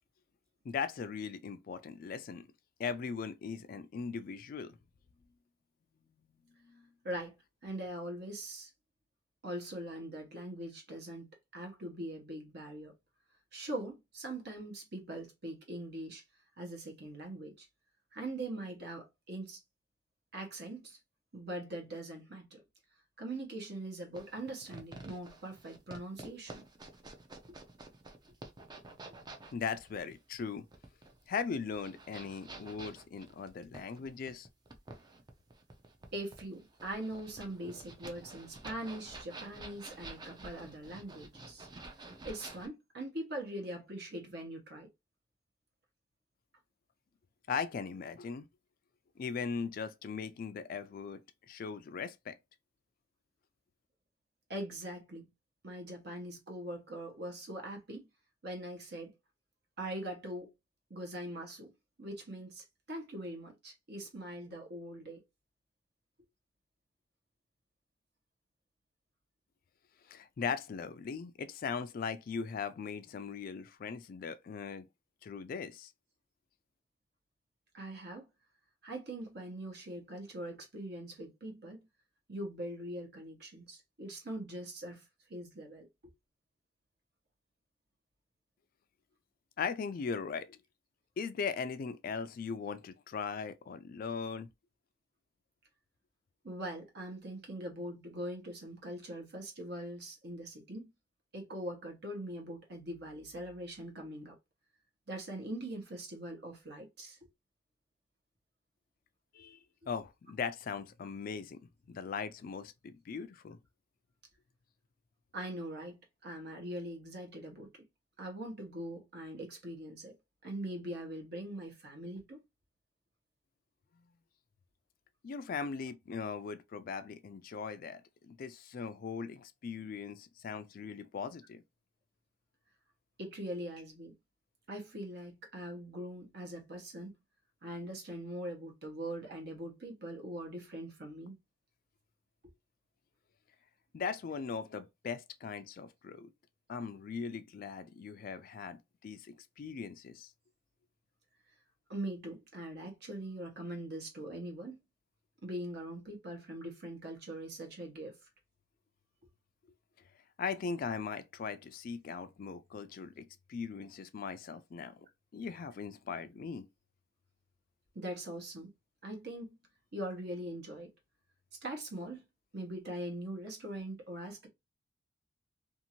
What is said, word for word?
That's a really important lesson. Everyone is an individual. Right. And I always also learned that language doesn't have to be a big barrier. Sure, sometimes people speak English as a second language and they might have ins- accents, but that doesn't matter. Communication is about understanding, not perfect pronunciation. That's very true. Have you learned any words in other languages? A few. I know some basic words in Spanish, Japanese, and a couple other languages. It's fun, and people really appreciate when you try. I can imagine. Even just making the effort shows respect. Exactly. My Japanese coworker was so happy when I said arigato gozaimasu, which means thank you very much. He smiled the whole day. That's lovely. It sounds like you have made some real friends the, uh, through this. I have. I think when you share cultural experience with people, you build real connections. It's not just surface level. I think you're right. Is there anything else you want to try or learn? Well, I'm thinking about going to some cultural festivals in the city. A coworker told me about a Diwali celebration coming up. That's an Indian festival of lights. Oh, that sounds amazing. The lights must be beautiful. I know, right? I'm uh, really excited about it. I want to go and experience it. And maybe I will bring my family too. Your family uh, would probably enjoy that. This uh, whole experience sounds really positive. It really has been. I feel like I've grown as a person. I understand more about the world and about people who are different from me. That's one of the best kinds of growth. I'm really glad you have had these experiences. Me too. I'd actually recommend this to anyone. Being around people from different cultures is such a gift. I think I might try to seek out more cultural experiences myself now. You have inspired me. That's awesome. I think you'll really enjoy it. Start small, maybe try a new restaurant or ask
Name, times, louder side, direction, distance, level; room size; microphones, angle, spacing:
voice 1, 0.7-2.5 2.8-4.8 6.7-6.8 29.5-30.6 31.3-34.5 47.5-48.5 49.2-51.2 51.5-52.4 70.1-74.8 75.2-75.9 89.6-90.6 91.2-94.5 109.3-109.6 109.9-111.6 111.9-113.6 125.2-131.6 143.9-146.3 146.7-150.3 160.4-164.9 165.3-166.7, left 5 dB, 45° left, 0.3 m, -39 dB
voice 2, 7.0-7.4 7.6-8.7 9.4-12.9 13.5-16.2 16.6-17.7 18.1-19.6 20.3-21.0 21.3-22.6 23.2-26.6 36.1-41.7 42.2-44.9 54.5-55.3 55.6-58.1 58.4-59.1 59.8-60.5 60.9-61.7 62.0-65.2 77.7-78.3 78.8-81.8 82.3-85.0 85.3-85.9 96.4-100.9 101.3-104.3 105.1-107.2 115.3-117.7 118.2-120.1 120.4-122.4 133.2-134.2 134.7-137.1 137.6-141.4 151.9-154.8 155.4-158.1 167.9-168.7 169.0-169.6 169.9-170.9 171.6-172.2 172.5-174.5, right 1 dB, 55° right, 1.0 m, -42 dB
sound 1, 24.2-42.7, right 2 dB, 20° right, 0.4 m, -50 dB
2.7 x 2.5 x 2.8 m
head